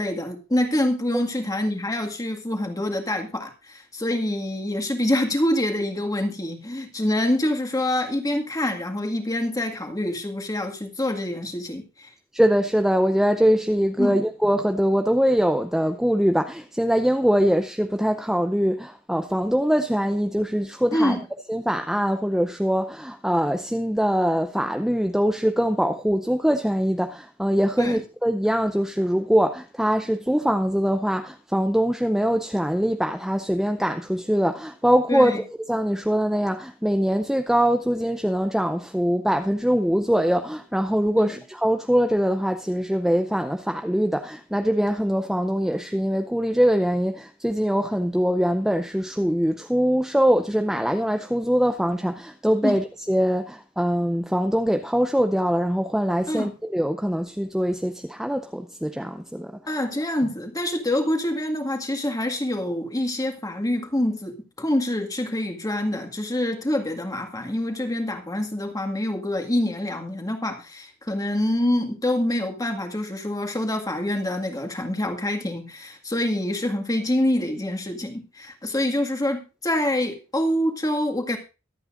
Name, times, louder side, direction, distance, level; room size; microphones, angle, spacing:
voice 1, 0.0-12.1 14.0-14.2 20.9-21.3 27.8-28.0 35.1-35.4 41.1-41.3 52.6-52.8 56.3-56.5 59.7-81.4, left 1 dB, 15° left, 1.9 m, -26 dB
voice 2, 12.3-21.2 21.5-59.5, equal, ahead, 0.5 m, -23 dB
23.5 x 8.5 x 2.5 m
head